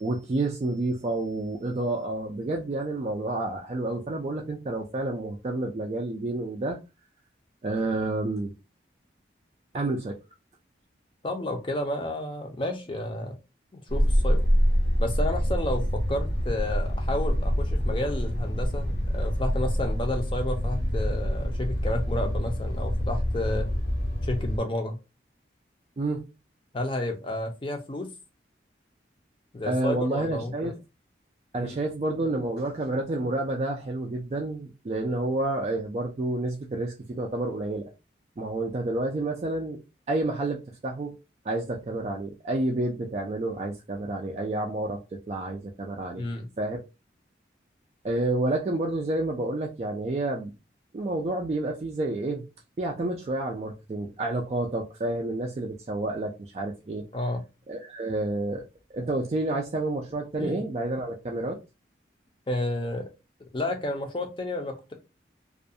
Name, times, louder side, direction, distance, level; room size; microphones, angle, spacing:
voice 1, 0.0-6.8 7.6-8.5 9.7-10.2 26.0-26.2 29.7-30.8 31.5-37.9 38.4-39.8 40.1-40.6 40.8-41.1 41.4-45.0 45.3-46.3 46.6-46.8 48.0-50.5 50.9-52.4 52.8-57.0 57.7-58.6 58.9-61.6, right 2 dB, 35° right, 0.3 m, -29 dB
voice 2, 11.2-13.4 13.9-14.4 15.0-23.7 24.2-25.0 26.7-28.1 29.5-30.7 31.6-31.8 46.2-46.5 57.1-57.4 60.4-60.6 62.5-63.1 63.5-64.9, left 1 dB, 30° left, 0.5 m, -31 dB
sound 1, 13.9-24.6, equal, 65° left, 0.7 m, -26 dB
2.4 x 2.2 x 2.6 m
head